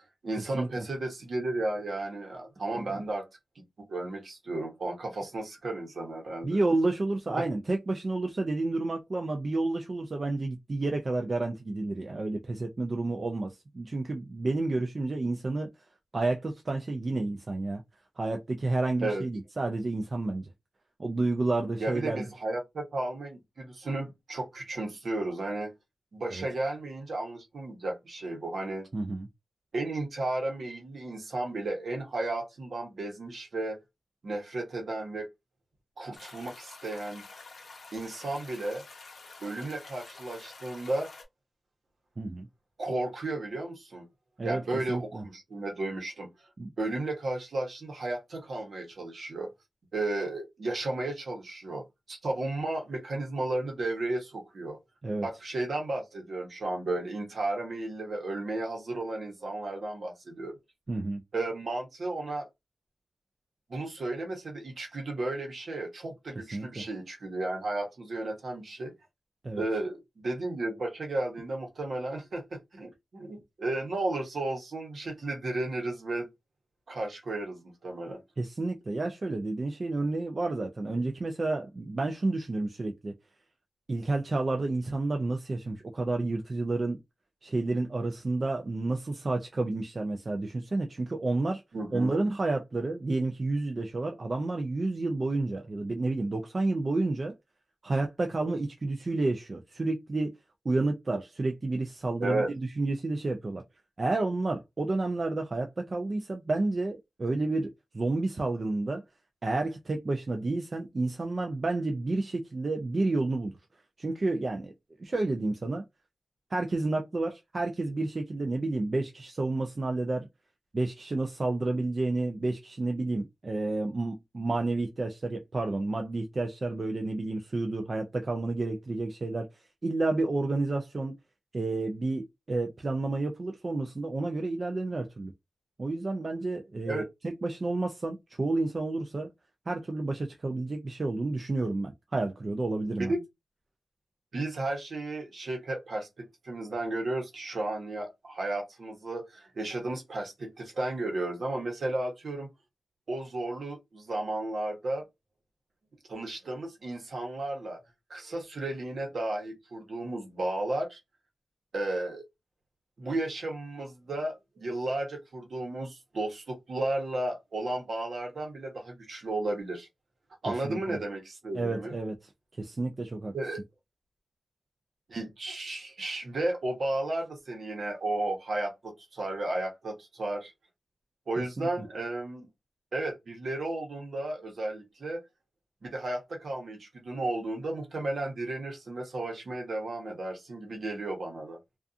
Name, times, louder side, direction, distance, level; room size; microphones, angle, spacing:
voice 1, 0.2-3.3 3.9-6.6 19.0-19.2 21.8-25.7 26.1-28.9 29.7-33.8 34.2-35.3 36.0-37.2 37.9-38.8 39.4-41.1 42.8-44.1 44.4-46.3 46.8-49.5 49.9-54.8 55.2-60.6 61.3-62.5 63.7-68.9 69.6-76.3 76.9-78.2 91.7-92.1 102.2-102.5 136.9-137.0 143.0-143.2 144.3-152.5 153.1-155.0 156.1-157.8 158.1-161.0 161.7-162.2 163.0-169.9 170.4-171.9 173.3-173.6 175.1-180.5 181.3-182.5 182.9-185.2 185.8-191.6, right 2 dB, 60° right, 0.9 m, -33 dB
voice 2, 2.7-3.0 6.4-15.7 16.1-17.8 18.2-20.5 21.0-22.2 26.3-26.4 28.9-29.3 42.2-42.5 44.4-44.6 44.9-45.2 46.6-46.7 55.0-55.3 60.9-61.2 66.5-66.8 69.4-69.6 78.4-83.1 83.9-87.0 87.4-91.6 91.9-97.3 97.8-100.3 100.7-103.6 104.0-109.0 109.4-113.5 114.0-114.7 115.0-115.8 116.5-120.3 120.7-129.5 129.8-131.1 131.5-135.3 135.8-139.3 139.7-143.1 170.6-171.0 171.5-172.1 172.6-173.3 181.6-181.7, right 2 dB, 35° right, 0.3 m, -30 dB
sound 1, 36.1-41.2, left 3 dB, 60° left, 0.6 m, -49 dB
2.5 x 2.3 x 2.4 m
wide cardioid pair, 160°, 0 cm